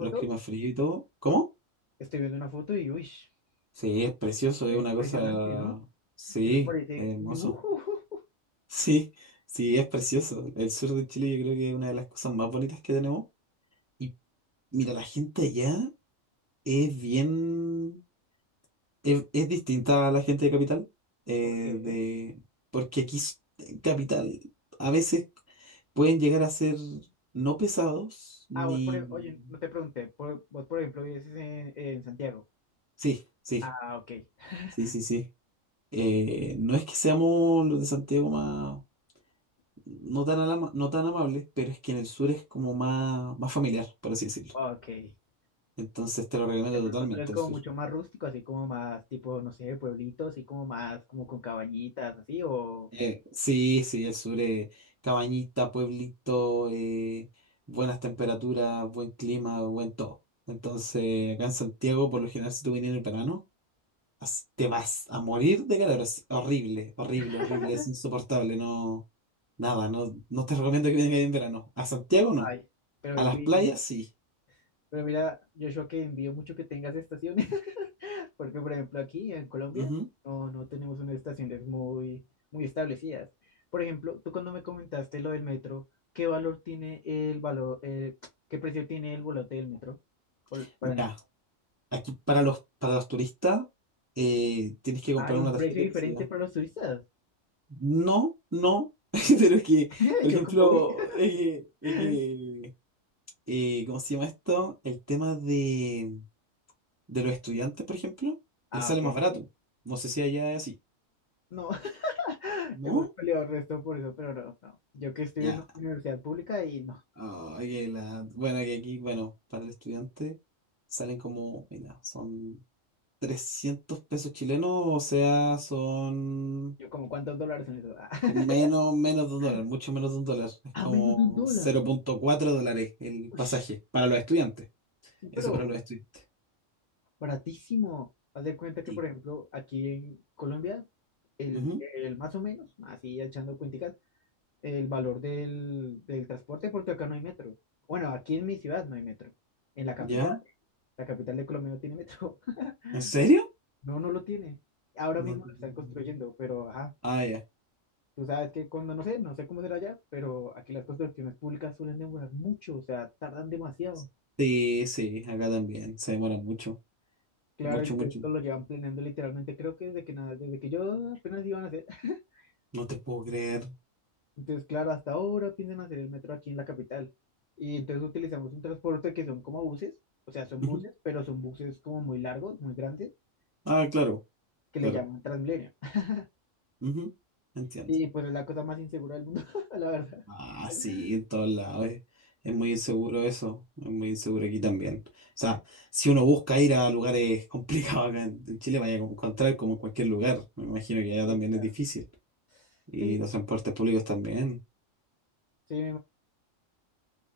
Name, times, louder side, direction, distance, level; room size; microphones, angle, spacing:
voice 1, 0.0-1.5 3.8-5.8 6.2-6.7 7.0-7.5 8.7-13.2 14.0-14.1 14.7-15.9 16.7-18.0 19.0-20.8 21.3-22.3 22.7-23.3 23.7-24.4 24.8-25.2 25.6-27.0 27.3-29.3 33.0-33.2 33.4-33.6 34.8-35.3 35.9-38.8 39.9-44.5 45.8-47.4 52.9-57.3 57.7-60.1 60.5-63.4 64.2-69.0 69.6-72.5 73.2-74.0 79.7-80.1 90.6-90.7 91.0-91.1 91.9-93.7 94.2-95.6 96.0-96.2 97.7-98.9 99.1-102.7 103.5-106.2 107.1-108.4 108.7-109.4 109.9-110.7 112.8-113.1 115.4-115.6 117.2-120.3 120.9-122.6 123.2-126.7 128.3-130.6 130.8-134.5 135.3-135.8 138.9-139.0 141.5-141.8 150.0-150.4 152.9-153.5 155.2-155.4 155.7-156.1 157.0-157.4 164.4-166.7 167.6-168.2 172.7-173.7 180.6-180.9 183.7-184.2 184.8-185.0 186.8-187.1 187.6-187.9 190.3-192.0 192.4-202.0 202.9-204.6, right 1 dB, 25° right, 0.3 m, -28 dB
voice 2, 2.0-3.3 4.7-5.7 6.4-8.2 21.4-22.0 28.5-32.4 33.6-34.9 44.5-45.1 46.8-52.9 67.2-67.8 72.4-72.6 73.0-73.7 74.9-79.9 80.2-82.2 82.5-83.3 83.7-85.8 86.1-88.1 88.5-90.0 90.5-91.0 95.2-97.0 100.0-100.8 101.1-101.2 101.8-102.2 108.7-109.4 111.5-117.0 126.8-128.7 129.4-129.6 130.7-131.7 133.3-133.6 135.2-135.7 137.2-138.1 138.3-140.8 141.4-143.9 144.6-147.5 147.9-149.3 149.8-150.3 151.0-153.1 153.8-154.6 155.0-156.9 158.2-164.1 167.6-172.5 174.4-177.1 177.6-179.9 180.3-180.8 181.0-183.1 184.7-186.2 187.9-190.2 190.7-191.1 192.5-192.6 201.3-201.7 202.5-202.7 203.0-203.2 205.7-206.0, left 5 dB, 65° left, 0.4 m, -34 dB
2.3 x 2.3 x 2.4 m
omnidirectional pair, 1.4 m